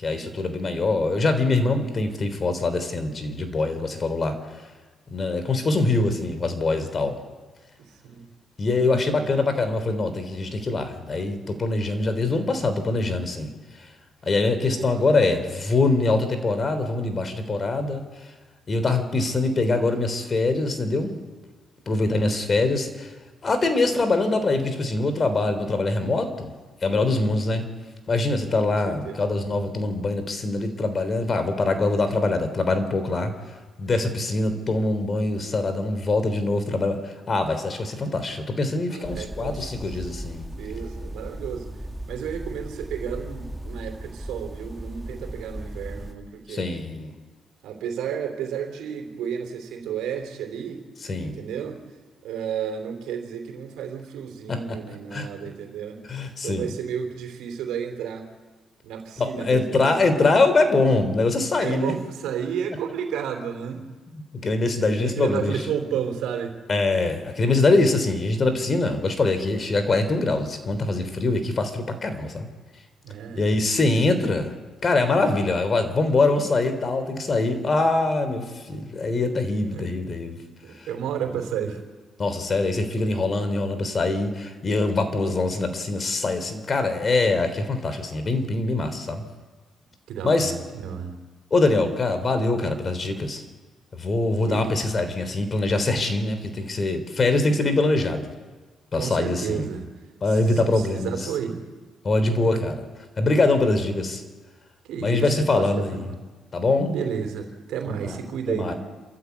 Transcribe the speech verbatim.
que a estrutura é bem maior. Eu já vi, minha irmã tem, tem fotos lá descendo de, de boia, como você falou lá. Na- É como se fosse um rio, assim, com as boias e tal. E aí eu achei bacana pra caramba. Eu falei, não, tem que, a gente tem que ir lá. Aí tô planejando já desde o ano passado, tô planejando, assim. Aí a questão agora é, vou em alta temporada, vamos em baixa temporada. E eu tava pensando em pegar agora minhas férias, entendeu? Aproveitar minhas férias. Até mesmo trabalhando dá pra ir, porque tipo assim, o meu trabalho, meu trabalho é remoto, é o melhor dos mundos, né? Imagina, você tá lá, Caldas Novas, tomando banho na piscina ali, trabalhando. Vai, vou parar agora, vou dar uma trabalhada. Trabalha um pouco lá, desce a piscina, toma um banho, saradão, volta de novo, trabalha. Ah, vai, acho que vai ser fantástico. Eu tô pensando em ficar uns quatro, cinco dias assim. Beleza, maravilhoso. Mas eu recomendo você pegar na época de sol, viu? Não tenta pegar no inverno, né? Porque Sim, apesar, apesar de Goiânia ser centro-oeste ali, sim. entendeu? Ah, não quer dizer que não faz um friozinho nem nada, entendeu? Então vai Sim. ser meio difícil daí entrar na Ó, piscina. Entrar, entrar é bom, o negócio é sair, né? Isso aí é complicado, né? Porque na minha cidade tem esse Entrar problema. naquele roupão, sabe? É, aqui na minha cidade é isso, assim, a gente tá na piscina, como eu te falei, aqui chega a quarenta e um graus. Quando tá fazendo frio, e aqui faz frio pra caramba, sabe? E aí você entra, cara, é uma maravilha. Eu falo, vambora, vamos sair e tal, tem que sair. Ah, meu filho, aí é terrível, terrível, terrível. É uma hora pra sair. Nossa, sério, aí você fica enrolando, enrolando pra sair, e o vaporzão assim na piscina sai assim. Cara, é, aqui é fantástico, assim, é bem, bem, bem massa, sabe? Que da hora, Mas, que da hora. ô Daniel, cara, valeu, cara, pelas dicas. Eu vou, vou dar uma pesquisadinha assim, planejar certinho, né? Porque tem que ser. Férias tem que ser bem planejado. Pra Com sair assim, certeza. pra evitar Se precisar, tô problemas. aí. Ó, de boa, cara. Mas brigadão pelas dicas. Que Mas a gente vai se isso, falando aí, parceiro. tá bom? Beleza. Até mais. Se cuida aí. Mas,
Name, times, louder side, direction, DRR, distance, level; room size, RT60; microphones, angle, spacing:
voice 1, 0.0-4.4 5.1-7.2 8.6-13.5 13.8-13.9 14.2-18.0 18.7-21.2 21.9-23.1 23.4-26.5 26.8-27.7 28.1-33.3 33.8-40.4 46.5-47.1 51.1-51.4 54.5-54.6 55.1-55.3 56.1-56.7 59.2-61.9 64.1-65.6 66.7-72.5 73.3-74.5 74.8-80.4 80.8-80.9 82.2-89.2 90.2-90.5 91.5-93.4 93.9-98.3 98.9-99.7 100.2-101.2 102.0-102.8 103.2-104.2 105.0-106.1 106.5-106.9 107.9-108.2 108.5-108.7, left 2 dB, 40° left, 9 dB, 3.3 m, -23 dB
voice 2, 7.8-8.3 8.8-9.3 14.5-15.0 21.9-22.4 27.5-27.7 28.8-29.3 38.9-40.2 40.6-41.7 42.1-46.8 47.6-50.8 51.3-51.8 52.2-56.0 56.4-58.3 58.8-60.0 61.6-63.8 64.9-66.5 73.0-73.4 79.7-79.9 80.6-81.8 90.1-91.2 94.4-94.7 98.9-99.9 100.3-101.6 102.4-102.7 104.8-106.2 106.9-108.7, right 8 dB, 85° right, 5 dB, 3.4 m, -32 dB
sound 1, 39.0-46.1, right 1 dB, 5° right, 2.0 m, -37 dB
28.0 x 14.0 x 8.3 m, 1.3 s
cardioid pair, 90°, 0 cm